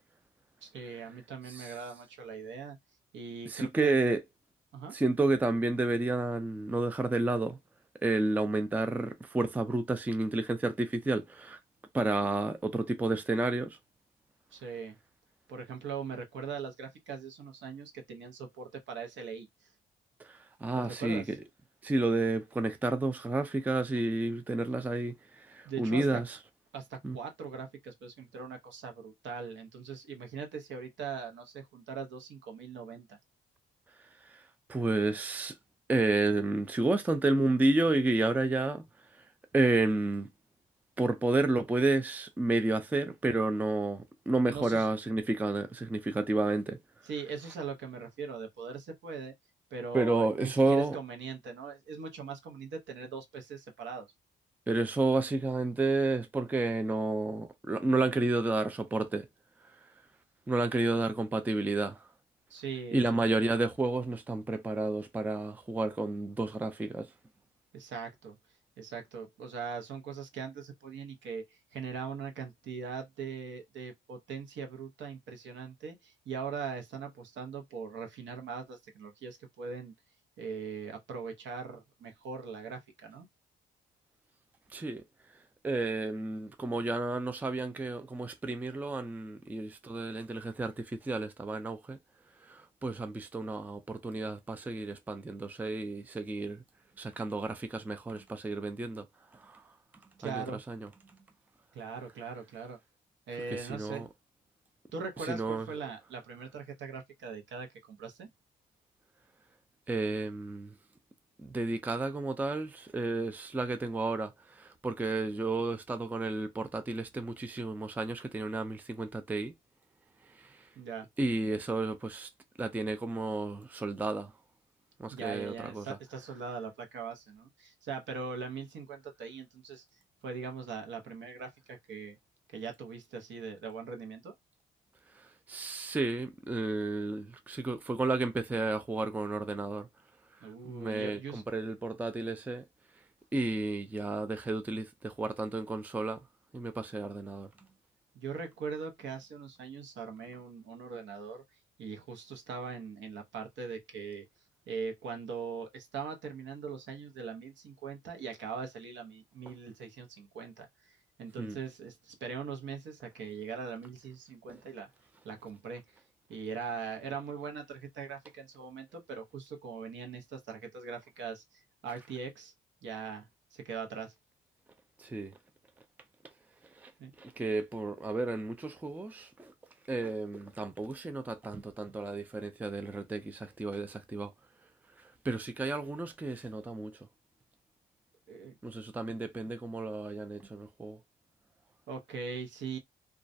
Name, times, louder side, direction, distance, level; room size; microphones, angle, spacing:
voice 1, 0.6-2.8 3.1-4.1 4.7-4.9 14.5-15.0 15.5-19.5 20.7-21.4 25.6-26.2 26.7-33.2 44.5-44.9 47.0-49.3 49.7-54.1 62.5-63.2 67.7-68.4 68.8-79.9 80.4-83.3 100.2-100.6 101.7-102.8 103.3-104.1 104.9-108.3 120.8-121.1 125.1-129.8 130.2-132.2 132.5-134.3 140.4-141.4 148.1-151.4 151.8-154.3 154.7-164.9 165.2-166.0 166.3-172.5 172.8-173.3 173.5-174.1 177.0-177.1 188.3-188.6 191.9-192.8, right 5 dB, 70° right, 0.8 m, -41 dB
voice 2, 3.5-4.2 4.9-7.6 8.0-11.6 11.9-13.8 20.3-21.4 21.8-26.2 27.0-27.2 34.7-35.5 35.9-38.8 39.5-40.3 41.0-46.8 49.9-51.0 54.7-59.2 60.5-62.0 62.9-67.1 84.7-85.0 85.6-92.0 92.5-96.6 97.0-99.0 99.4-99.6 100.2-100.8 103.5-104.1 105.3-105.7 109.9-110.7 111.4-114.3 114.6-119.5 121.2-122.3 122.6-124.3 125.0-125.8 135.5-139.9 140.6-142.6 143.3-146.2 146.5-147.5 161.4-161.6 175.0-175.3 176.8-176.9 177.2-179.5 179.9-184.3 185.3-186.9 188.6-191.0, right 2 dB, 10° right, 0.4 m, -31 dB
2.3 x 2.1 x 2.5 m
cardioid pair, 90°, 20 cm